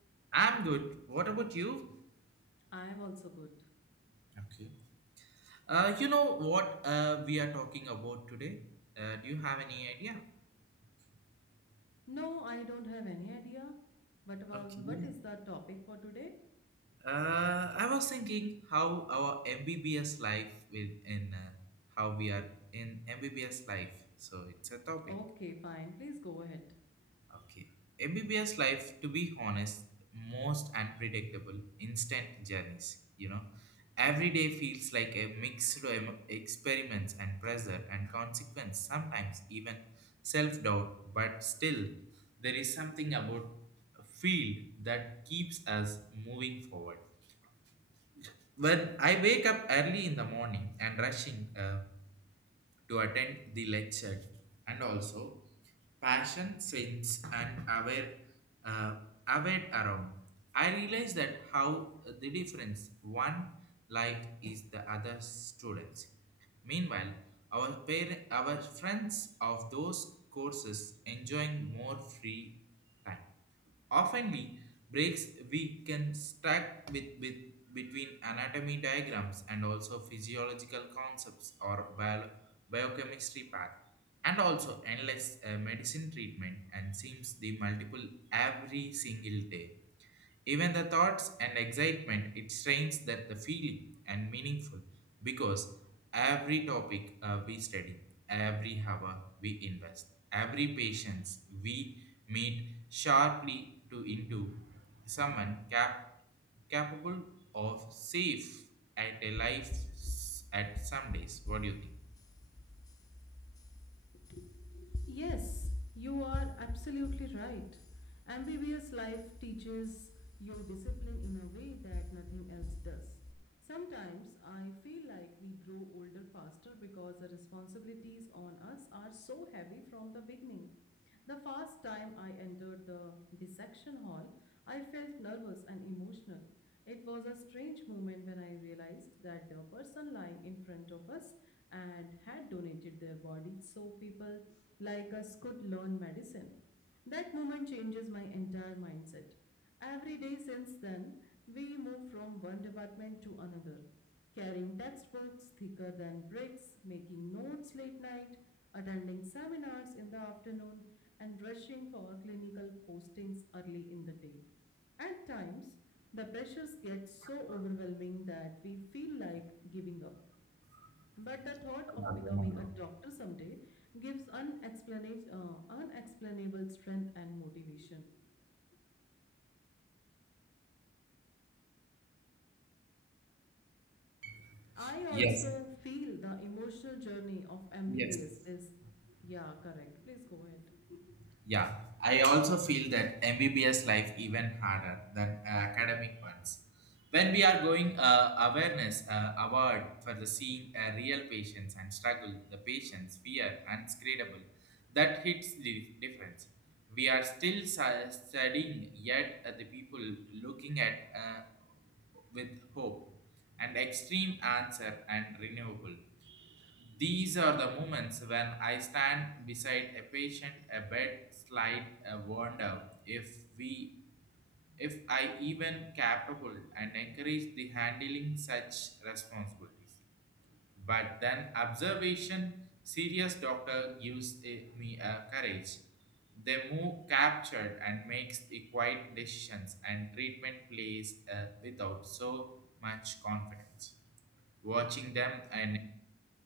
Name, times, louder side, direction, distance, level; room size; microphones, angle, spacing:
voice 1, 0.3-1.9 4.4-4.8 5.5-8.6 9.0-10.2 14.5-15.1 17.0-21.6 22.0-23.9 24.2-25.1 27.6-27.7 28.0-29.8 30.1-33.4 34.0-39.8 40.2-41.9 42.4-43.5 44.2-47.0 48.2-51.9 52.9-54.3 54.7-55.3 56.0-58.1 58.6-60.1 60.5-63.5 63.9-66.0 66.6-67.2 67.5-72.5 73.0-73.2 73.9-74.5 74.9-81.3 81.6-82.3 82.7-83.8 84.2-89.7 90.5-93.8 94.1-94.8 95.2-95.7 96.1-98.0 98.3-99.9 100.3-101.9 102.3-104.5 105.1-106.1 106.7-108.6 109.0-111.8 171.9-172.7 184.2-184.5 184.8-185.4 187.9-188.2 191.5-196.6 197.1-204.4 204.9-206.3 206.9-211.5 212.3-213.0 213.6-216.0 216.3-216.5 216.8-221.2 221.5-223.3 223.6-223.9 224.8-229.7 230.8-232.5 232.9-235.8 236.4-242.5 242.8-243.9 244.6-245.8, right 4 dB, 85° right, 0.9 m, -35 dB
voice 2, 2.7-3.5 12.1-13.7 14.3-16.3 25.1-26.6 114.3-114.4 114.7-115.6 115.9-117.6 118.3-119.9 120.4-123.0 123.7-130.7 131.3-134.3 134.7-136.5 136.9-141.2 141.7-144.4 144.8-146.5 147.1-149.2 149.8-151.1 151.5-153.8 154.3-155.3 155.6-156.5 156.8-158.3 158.7-160.8 161.2-164.4 165.0-165.6 166.1-170.1 171.2-173.6 173.9-178.1 184.8-188.6 189.2-191.0, left 1 dB, 85° left, 1.4 m, -45 dB
sound 1, 109.4-123.3, left 1 dB, 20° left, 0.6 m, -44 dB
8.6 x 8.3 x 7.8 m
head